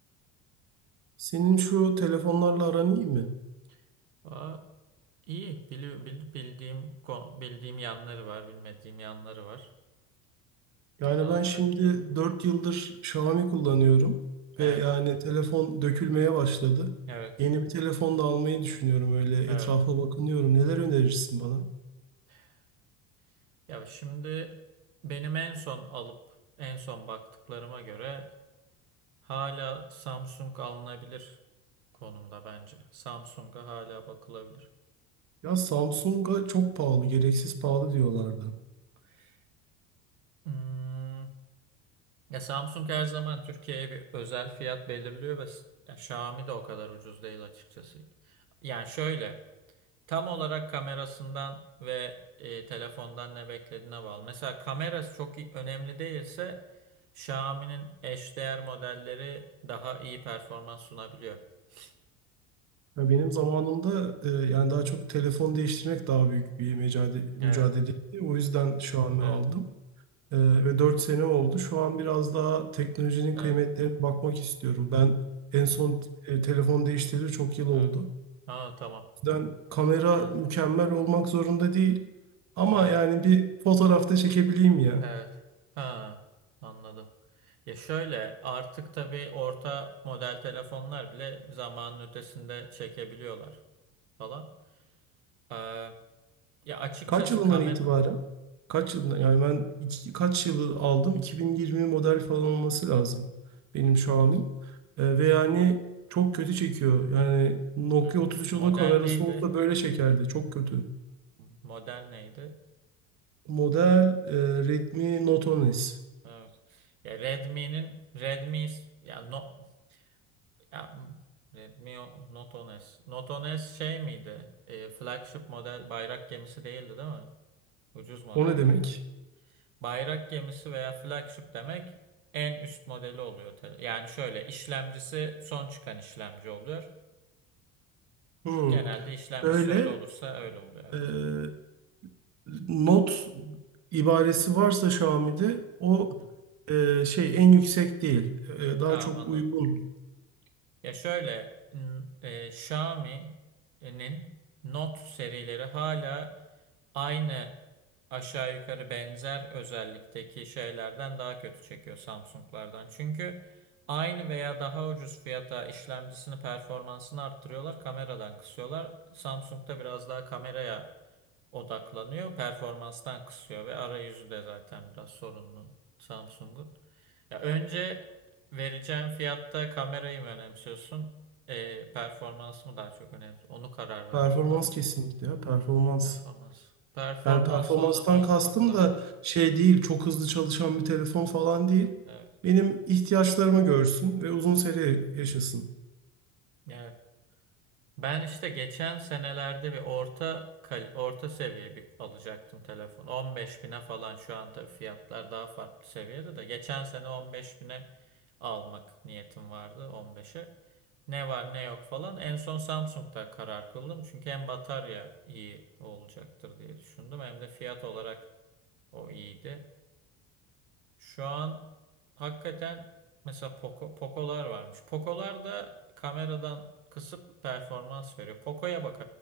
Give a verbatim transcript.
Senin şu telefonlarla aran iyi mi? Aa, iyi. Bili- bil- bildiğim kon- bildiğim yanları var, bilmediğim yanları var. Yani ben Genel olarak iyi. şimdi dört yıldır Xiaomi kullanıyorum ve Evet, yani telefon dökülmeye başladı. evet, Yeni bir telefon da almayı düşünüyorum. Öyle evet. etrafa bakınıyorum. Neler önerirsin bana? Ya şimdi benim en son alıp en son baktıklarıma göre hala Samsung alınabilir konumda bence. Samsung'a hala bakılabilir. Ya Samsung'a çok pahalı, gereksiz pahalı diyorlardı. Hmm, Ya Samsung her zaman Türkiye'ye bir özel fiyat belirliyor ve s- ya Xiaomi de o kadar ucuz değil açıkçası. Yani şöyle, tam olarak kamerasından ve e, telefondan ne beklediğine bağlı. Mesela kamerası çok iyi- önemli değilse Xiaomi'nin eşdeğer modelleri daha iyi performans sunabiliyor. Ya benim zamanımda e, yani daha çok telefon değiştirmek daha büyük bir mücadele, Evet, mücadeleydi. O yüzden Xiaomi evet, aldım. E, ve dört sene oldu. Şu an biraz daha teknolojinin evet, kıymetlerine bakmak istiyorum. Ben en son e, telefon değiştireli çok yıl evet. oldu. Ha, tamam. O yüzden kamera Evet, mükemmel olmak zorunda değil. Ama evet, yani bir fotoğrafta çekebileyim ya. evet. Ha, anladım. Ya şöyle, artık tabii orta model telefonlar bile zamanın ötesinde çekebiliyorlar falan. Ee, Ya Kaç açıkçası yılından kamera. itibaren? Kaç yılından? Yani ben iki- kaç yılı aldım? iki bin yirmi model falan olması lazım benim şu an. ve yani çok kötü çekiyor. Yani Nokia otuz üç onun Model kamerası neydi? olsa böyle çekerdi. Çok kötü. Model neydi? Model e, Redmi Note on S. Evet. Ya Redmi'nin Redmi ya no ya Redmi Note on S. Note on S şey miydi? E, flagship model bayrak gemisi değildi değil mi? Ucuz O ne modeldi. demek? Bayrak gemisi veya flagship demek en üst modeli oluyor. Yani şöyle işlemcisi son çıkan işlemci oluyor. Hmm. Genelde işlemcisi öyle Öyle olursa öyle oluyor. Evet. e, Note ibaresi varsa Xiaomi'de o e, şey en yüksek değil. E, daha Tamam, çok anladım. uygun. Ya şöyle n- e, Xiaomi'nin Note serileri hala aynı aşağı yukarı benzer özellikteki şeylerden daha kötü çekiyor Samsung'lardan. Çünkü aynı veya daha ucuz fiyata işlemcisini performansını arttırıyorlar, kameradan kısıyorlar. Samsung'da biraz daha kameraya odaklanıyor, performanstan kısıyor ve arayüzü de zaten biraz sorunlu Samsung'un. Ya önce vereceğin fiyatta kamerayı mı önemsiyorsun, e, performansı mı daha çok önemli? Onu karar vermek Performans lazım. kesinlikle ya. Performans. Performans. Ben Performans o performanstan zaman kastım da olabilir. şey değil, çok hızlı çalışan bir telefon falan değil. Evet. Benim ihtiyaçlarımı görsün ve uzun süre yaşasın. Evet. Ben işte geçen senelerde bir orta kal- orta seviye bir alacaktım telefon. on beş bine falan, şu an tabii fiyatlar daha farklı seviyede de. Geçen sene on beş bine almak niyetim vardı, on beşe. Ne var ne yok falan. En son Samsung'da karar kıldım. Çünkü hem batarya iyi olacaktır diye düşündüm, hem de fiyat olarak o iyiydi. Şu an hakikaten mesela Poco, Poco'lar varmış. Poco'lar da kameradan kısıp performans veriyor. Poco'ya bakar.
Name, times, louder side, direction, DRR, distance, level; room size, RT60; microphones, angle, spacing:
voice 1, 1.2-3.4 11.0-14.2 14.6-16.9 17.4-21.7 35.4-38.5 63.0-69.7 70.3-75.2 75.5-78.1 79.2-82.0 82.6-85.1 97.1-98.2 98.7-103.3 103.7-104.5 105.0-105.8 106.1-110.9 113.5-116.0 128.3-129.0 138.4-138.9 139.4-140.0 140.9-141.5 142.5-143.6 143.9-146.1 146.7-149.9 184.1-186.2 187.2-191.9 192.4-195.7, right 7 dB, 40° right, 9 dB, 1.1 m, -25 dB
voice 2, 4.2-4.6 5.3-9.7 11.0-11.5 11.8-11.9 14.6-14.8 17.0-17.3 19.4-19.7 22.3-22.5 23.7-24.5 25.0-26.1 26.6-27.2 27.5-28.3 29.2-31.4 32.0-34.7 39.1-39.3 40.4-41.3 42.3-49.4 50.1-56.6 57.1-61.4 61.7-61.9 67.4-67.7 69.2-69.4 73.3-73.6 75.6-75.7 77.7-77.9 78.5-79.0 80.1-80.3 82.7-83.0 85.0-85.3 85.8-86.2 86.6-87.1 87.4-93.6 94.2-94.5 95.5-95.9 96.7-97.8 108.0-108.2 108.5-109.5 111.4-112.6 116.2-119.6 119.9-120.0 120.7-121.2 121.5-127.3 127.9-128.7 129.8-131.9 132.3-136.9 138.7-141.0 148.9-149.5 150.8-153.4 153.8-154.3 154.6-156.3 156.9-157.5 158.1-163.4 163.9-170.9 171.5-175.7 176.0-176.7 177.0-178.0 178.5-181.1 181.5-184.7 186.0-188.8 192.1-192.2 194.8-194.9 196.7-196.9 198.0-207.9 208.4-210.5 211.1-218.2 218.9-219.6 221.0-221.7 222.2-222.9 223.2-229.0, right 7 dB, 80° right, 7 dB, 1.0 m, -37 dB
9.4 x 6.5 x 5.7 m, 1.1 s
hypercardioid pair, 70°, 43 cm